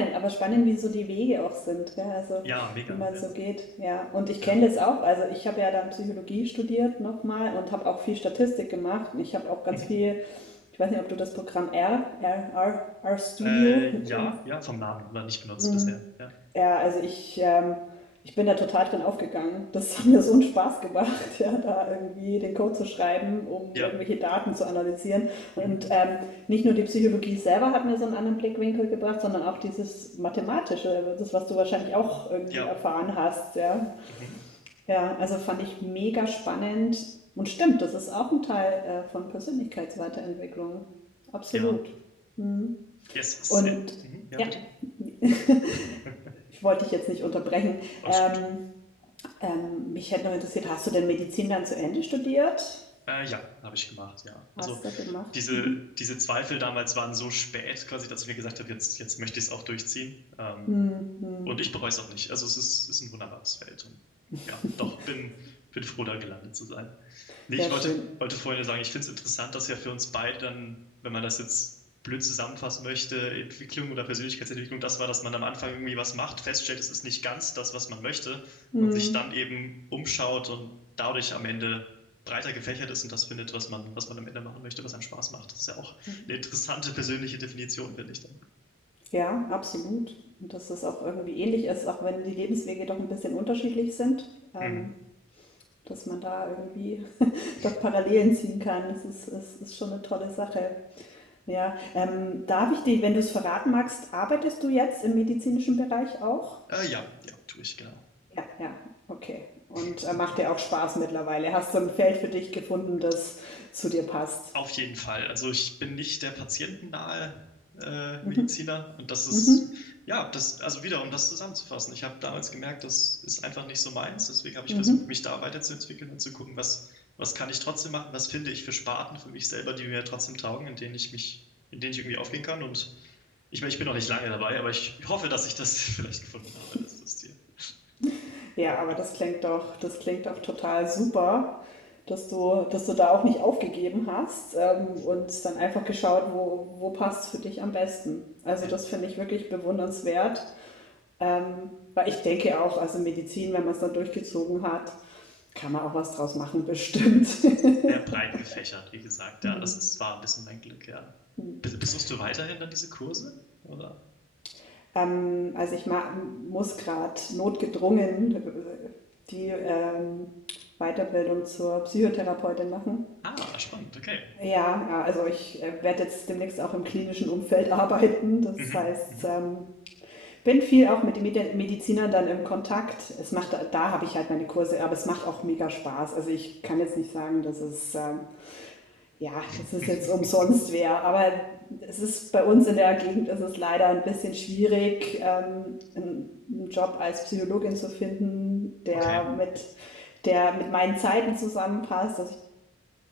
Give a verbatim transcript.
Aber spannend, wie so die Wege auch sind, gell? Also ja, mega, wie man ja. so geht. Ja. Und ich kenne das auch, also ich habe ja dann Psychologie studiert nochmal und habe auch viel Statistik gemacht. Und ich habe auch ganz viel, ich weiß nicht, ob du das Programm R, R, R, R Studio... Äh, ja, ja, vom Namen, noch nicht benutzt mhm. bisher. Ja, ja also ich... Ähm, Ich bin da total drin aufgegangen. Das hat mir so einen Spaß gemacht, ja, da irgendwie den Code zu schreiben, um ja. irgendwelche Daten zu analysieren. Und ähm, nicht nur die Psychologie selber hat mir so einen anderen Blickwinkel gebracht, sondern auch dieses Mathematische, das, was du wahrscheinlich auch irgendwie ja. erfahren hast. Ja. Mhm. ja, also fand ich mega spannend. Und stimmt, das ist auch ein Teil äh, von Persönlichkeitsweiterentwicklung. Absolut. Ja. Mhm. Yes, Und mhm. ja, ja. wollte ich jetzt nicht unterbrechen. Ähm, ähm, mich hätte noch interessiert, hast du denn Medizin dann zu Ende studiert? Äh, ja, habe ich gemacht, ja. Also hast du gemacht? Diese, mhm. diese Zweifel damals waren so spät, quasi, dass ich mir gesagt habe, jetzt, jetzt möchte ich es auch durchziehen. Ähm, mhm. Und ich bereue es auch nicht. Also es ist, ist ein wunderbares Feld. Und ja, doch, bin, bin froh, da gelandet zu sein. Nee, ich wollte, wollte vorhin sagen, ich finde es interessant, dass ja für uns beide dann, wenn man das jetzt blöd zusammenfassen möchte, Entwicklung oder Persönlichkeitsentwicklung, das war, dass man am Anfang irgendwie was macht, feststellt, es ist nicht ganz das, was man möchte und mhm. sich dann eben umschaut und dadurch am Ende breiter gefächert ist und das findet, was man, was man am Ende machen möchte, was einem Spaß macht. Das ist ja auch eine interessante persönliche Definition, finde ich dann. Ja, absolut. Und dass es auch irgendwie ähnlich ist, auch wenn die Lebenswege doch ein bisschen unterschiedlich sind. Ähm, mhm. dass man da irgendwie doch Parallelen ziehen kann. Das ist, ist, ist schon eine tolle Sache. Ja, ähm, darf ich dich, wenn du es verraten magst, arbeitest du jetzt im medizinischen Bereich auch? Äh, ja, ja, tue ich, genau. Ja, ja, okay. Und äh, macht dir auch Spaß mittlerweile? Hast du ein Feld für dich gefunden, das zu dir passt? Auf jeden Fall. Also ich bin nicht der patientennahe äh, Mediziner mhm. und das ist, mhm. ja, das, also wieder, um das zusammenzufassen. Ich habe damals gemerkt, das ist einfach nicht so meins, deswegen habe ich mhm. versucht, mich da weiterzuentwickeln und zu gucken, was Was kann ich trotzdem machen? Was finde ich für Sparten für mich selber, die mir trotzdem taugen, in denen ich mich, in denen ich irgendwie aufgehen kann? Und ich meine, ich bin noch nicht lange dabei, aber ich hoffe, dass ich das vielleicht gefunden habe. Das ist das Ziel. Ja, aber das klingt doch, das klingt doch total super, dass du, dass du da auch nicht aufgegeben hast ähm, und dann einfach geschaut, wo, wo passt es für dich am besten. Also das finde ich wirklich bewundernswert, ähm, weil ich denke auch, also Medizin, wenn man es dann durchgezogen hat, kann man auch was draus machen, bestimmt. Sehr breit gefächert, wie gesagt. Ja, das ist, war ein bisschen mein Glück, ja. Besuchst du weiterhin dann diese Kurse? Oder? Ähm, also ich muss gerade notgedrungen die ähm, Weiterbildung zur Psychotherapeutin machen. Ah, spannend, okay. Ja, ja, also ich werde jetzt demnächst auch im klinischen Umfeld arbeiten. Das mhm. heißt... Ähm, bin viel auch mit den Medizinern dann im Kontakt. Es macht, da habe ich halt meine Kurse, aber es macht auch mega Spaß. Also ich kann jetzt nicht sagen, dass es, ähm, ja, dass es jetzt umsonst wäre, aber es ist bei uns in der Gegend ist es leider ein bisschen schwierig, ähm, einen Job als Psychologin zu finden, der, okay. mit, der mit meinen Zeiten zusammenpasst, dass ich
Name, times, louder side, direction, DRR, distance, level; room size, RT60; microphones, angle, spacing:
voice 1, 0.0-14.3 15.6-15.9 16.5-18.0 18.4-34.6 34.9-37.0 37.4-40.9 41.3-41.8 42.4-42.7 43.5-43.8 44.4-44.5 45.0-46.0 46.5-48.6 49.4-52.8 54.6-55.7 60.7-61.5 64.3-65.1 67.3-68.0 78.7-79.2 86.1-86.2 89.1-90.0 90.4-94.2 94.5-94.9 95.9-106.6 108.3-108.8 109.1-109.4 109.7-114.5 118.2-118.5 119.3-119.6 124.7-125.0 136.5-136.9 138.0-150.9 151.2-158.0 159.4-159.8 161.4-161.6 164.6-168.9 169.3-170.3 170.8-173.0 173.4-173.6 174.4-179.7 180.0-188.8 189.2-191.4 191.7-199.5 199.8-202.4, left 2 dB, 25° left, 2 dB, 1.0 m, -27 dB
voice 2, 2.4-3.2 4.4-4.6 9.7-9.9 13.4-16.3 20.1-20.2 23.7-23.9 25.6-25.8 32.5-32.7 34.2-34.3 41.5-41.8 43.1-43.6 44.0-44.6 48.0-48.2 53.1-60.8 61.5-63.9 64.5-67.9 68.2-70.8 71.0-71.7 72.0-80.7 81.0-81.8 82.3-88.2 94.6-94.9 97.6-97.7 106.7-108.0 109.7-110.0 114.5-117.4 117.7-131.4 131.7-133.2 133.5-136.8 137.1-137.7 148.6-148.8 157.9-161.1 161.6-163.3 163.6-164.0 173.2-174.3 178.6-178.8 179.1-179.3 189.5-190.1 199.0-199.2, left 4 dB, 45° left, 3 dB, 1.7 m, -33 dB
23.0 x 8.7 x 5.3 m, 0.88 s
head